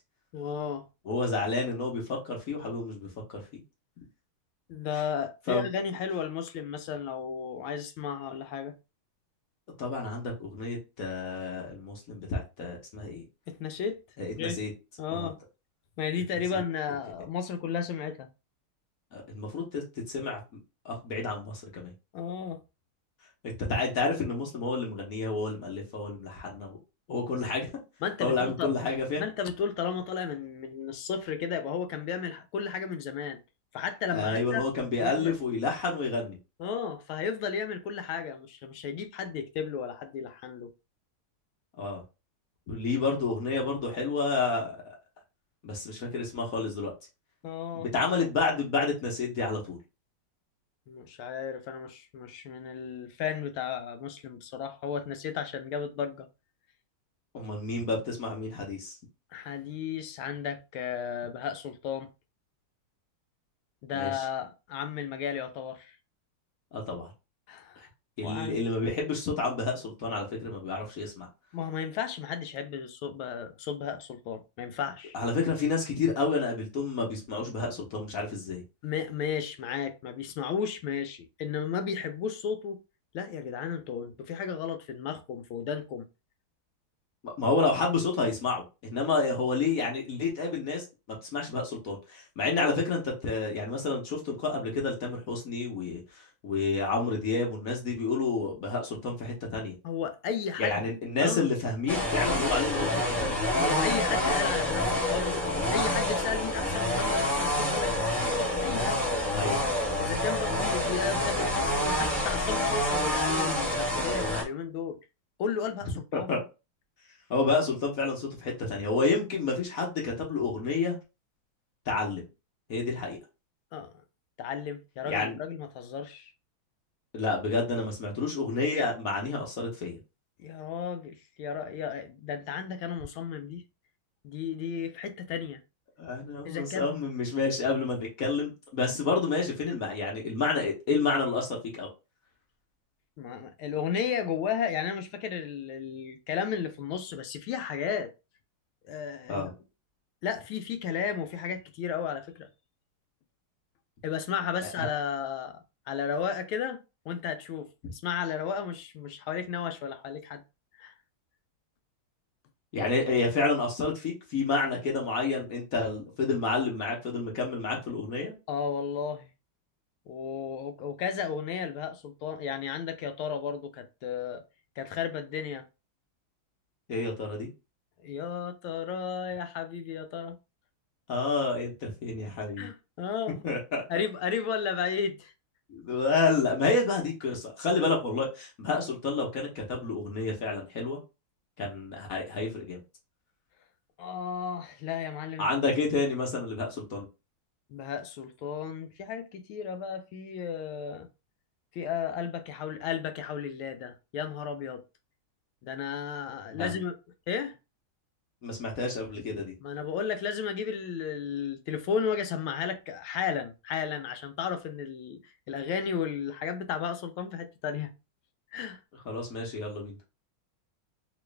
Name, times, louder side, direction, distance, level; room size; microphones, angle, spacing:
voice 1, 0.3-0.8 4.7-8.7 13.5-14.0 14.4-14.6 15.0-15.4 16.0-18.3 22.1-22.6 28.0-28.7 29.2-33.4 33.7-34.7 35.0-35.3 36.6-40.7 47.4-47.9 50.9-56.3 59.3-62.1 63.8-66.0 67.5-67.8 68.2-68.6 71.5-75.1 78.8-82.8 83.1-86.1 99.8-100.9 101.2-101.5 103.6-109.0 110.0-115.0 115.4-116.3 123.7-123.9 124.4-126.3 130.4-133.6 134.2-135.6 136.4-137.0 143.2-148.1 148.9-149.5 150.2-152.5 154.0-156.8 157.1-160.4 160.8-160.9 168.5-169.3 170.1-174.4 174.8-175.7 178.0-180.4 182.6-183.4 183.9-185.3 194.0-195.5 197.7-201.1 201.7-204.8 205.6-207.0 207.3-207.6 209.6-217.9 218.5-218.8, left 7 dB, 80° left, 1.4 m, -34 dB
voice 2, 1.1-3.4 5.5-5.7 9.8-13.2 14.2-14.7 15.1-15.3 16.5-16.6 19.1-20.4 20.8-21.9 23.4-26.8 27.1-27.7 28.2-29.2 34.1-36.4 41.8-42.0 42.7-44.9 45.6-46.9 47.7-49.8 57.3-59.0 63.9-64.2 66.7-67.1 68.2-71.3 75.1-78.6 87.2-90.9 91.3-99.7 100.6-103.4 109.3-109.6 116.1-116.4 117.3-121.0 121.9-122.2 122.7-123.2 125.1-125.4 127.1-130.0 136.0-141.9 149.3-149.5 154.6-154.9 162.7-168.3 176.9-177.5 181.1-182.7 183.4-183.8 185.7-191.0 191.6-192.8 195.4-197.1 206.5-206.8 208.4-209.5 219.1-220.0, left 4 dB, 55° left, 1.1 m, -30 dB
sound 1, 101.9-114.4, left 1 dB, ahead, 0.5 m, -28 dB
3.1 x 3.1 x 3.2 m
omnidirectional pair, 2.3 m